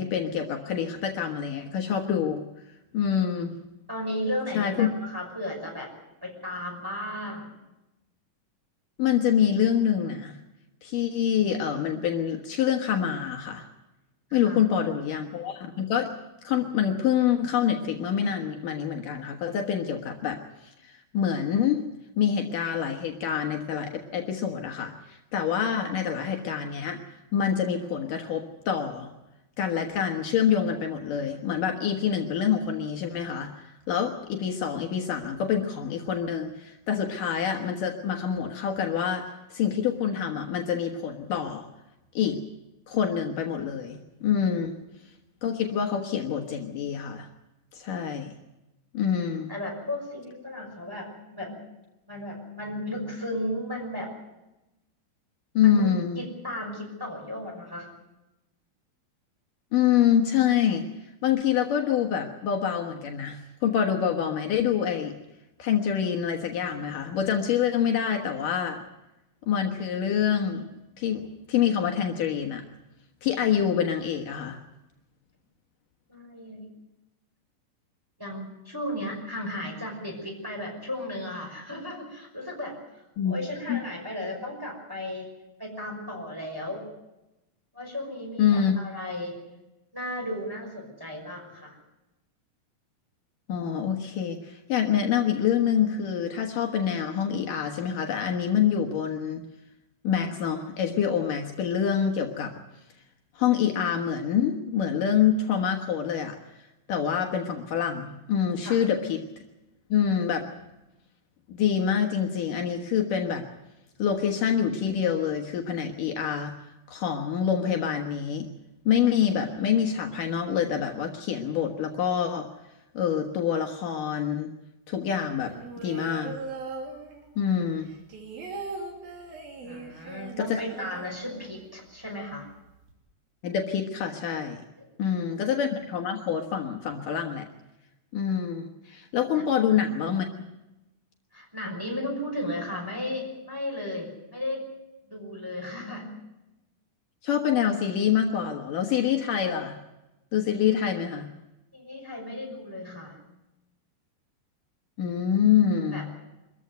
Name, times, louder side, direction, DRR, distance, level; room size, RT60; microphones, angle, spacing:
voice 1, 0.0-2.4 2.9-3.6 4.5-4.9 9.0-10.4 10.8-13.7 14.3-16.1 16.4-21.8 22.2-27.0 27.3-29.1 29.6-41.7 42.1-42.4 42.9-44.8 45.4-47.3 47.7-48.3 48.9-49.5 55.5-56.2 59.7-60.9 61.2-65.1 65.6-68.8 69.5-70.7 71.0-72.6 73.2-74.6 83.2-83.3 83.7-83.8 88.4-88.8 93.5-99.4 100.0-102.5 103.4-106.4 106.9-109.4 109.9-110.5 111.5-113.5 114.0-116.5 116.9-118.5 118.9-122.5 122.9-124.5 124.9-125.5 125.8-126.3 127.4-127.9 130.4-130.6 133.4-134.6 135.0-137.5 138.1-140.3 147.2-149.8 150.3-151.3 155.0-156.1, left 8 dB, 70° left, 2 dB, 2.9 m, -26 dB
voice 2, 3.9-5.9 6.2-7.5 14.3-14.6 49.5-51.6 52.1-54.1 55.6-57.9 76.1-76.7 78.2-85.3 85.6-86.9 87.7-89.4 89.9-91.8 108.6-108.8 129.6-132.5 134.8-134.9 135.1-135.3 139.3-139.4 141.3-144.7 145.0-146.1 151.7-153.2 155.9-156.1, left 1 dB, 5° right, -1 dB, 5.4 m, -35 dB
sound 1, 125.3-127.5 127.8-131.8 132.1-132.2 132.4-132.9, right 3 dB, 80° right, 4.8 m, -39 dB
23.5 x 14.5 x 9.4 m, 0.96 s
omnidirectional pair, 4.1 m